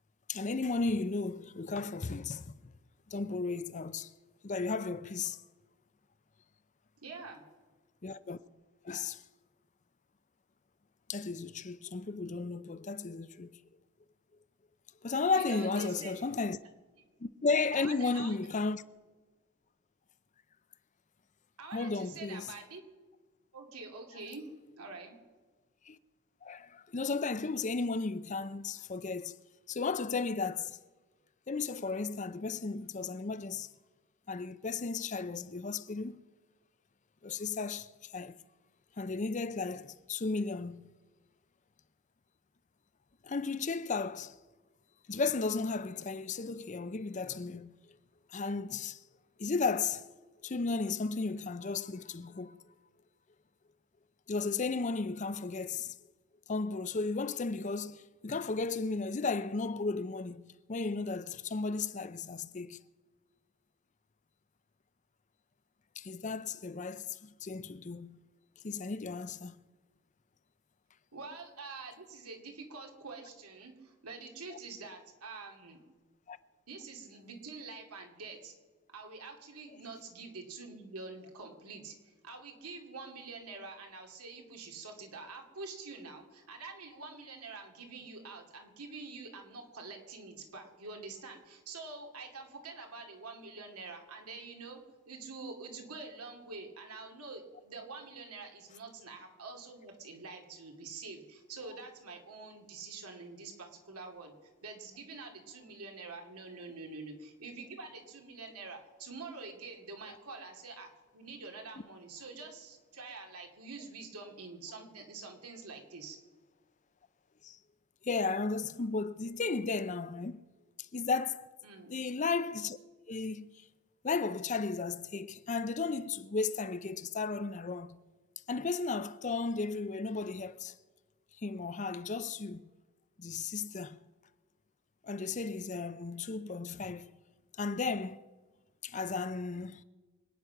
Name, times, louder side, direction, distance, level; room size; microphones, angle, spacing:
voice 1, 0.3-2.5 3.1-4.1 4.4-5.4 8.0-8.4 8.8-9.2 11.1-13.6 15.0-16.6 17.2-18.8 21.7-22.5 25.9-26.0 26.4-29.4 29.7-30.8 31.5-33.7 34.3-36.2 37.2-38.4 39.0-40.9 43.2-44.4 45.1-47.7 48.3-49.0 49.4-50.1 50.4-52.6 54.3-56.0 56.5-62.8 66.0-68.2 68.6-69.6 74.5-74.6 76.3-76.4 117.4-117.6 118.0-120.4 120.8-121.5 121.9-122.8 123.1-123.5 124.0-128.0 128.5-130.7 131.4-132.6 133.2-134.0 135.0-137.1 137.6-138.2 138.8-139.8, left 4 dB, 35° left, 0.5 m, -34 dB
voice 2, 7.0-7.5 15.3-16.2 17.5-18.4 21.6-22.8 23.5-24.5 24.8-25.2 71.1-75.8 76.7-78.5 78.9-94.8 95.1-104.3 104.6-116.2 121.6-121.9, right 3 dB, 85° right, 2.6 m, -46 dB
25.5 x 9.5 x 5.8 m
head